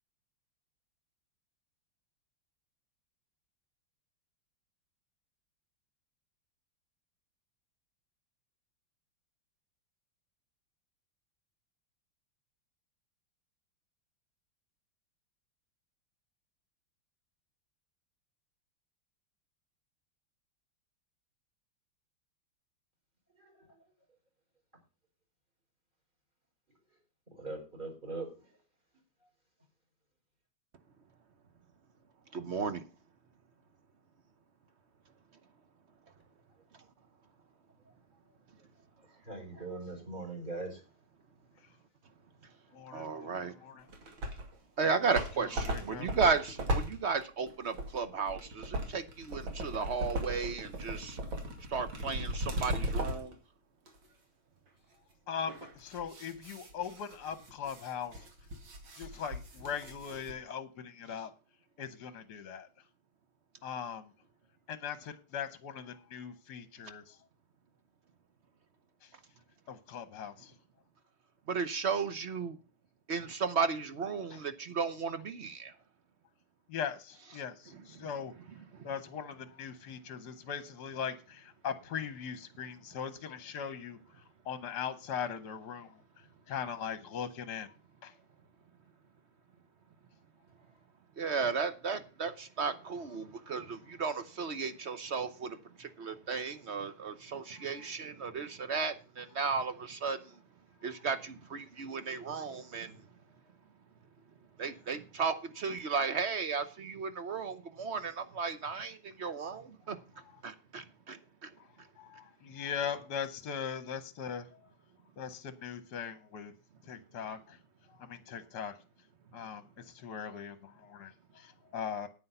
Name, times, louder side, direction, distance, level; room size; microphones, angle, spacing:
voice 1, 23.3-23.8 27.3-28.5 38.6-38.7 39.0-40.8, right 3 dB, 25° right, 4.9 m, -42 dB
voice 2, 32.3-32.9 42.9-43.5 44.8-51.2 51.7-53.3 71.5-72.6 73.1-75.7 77.7-78.1 78.7-78.8 91.2-100.3 100.8-103.0 104.6-110.0 110.4-111.5, right 5 dB, 55° right, 0.8 m, -34 dB
voice 3, 42.7-43.8 45.4-46.1 55.3-58.1 59.0-61.3 61.8-62.7 63.6-64.1 64.7-67.2 69.0-69.1 69.7-70.5 74.3-74.4 76.7-78.3 78.8-87.7 88.0-88.1 112.0-114.6 115.2-116.5 116.8-117.6 118.0-118.8 119.3-122.1, left 7 dB, 60° left, 1.3 m, -40 dB
wooden box with hinge shake, 43.9-44.5 44.9-53.3 53.9-54.0 55.5-60.3, right 1 dB, 80° right, 3.3 m, -37 dB
9.7 x 9.4 x 5.4 m
omnidirectional pair, 2.2 m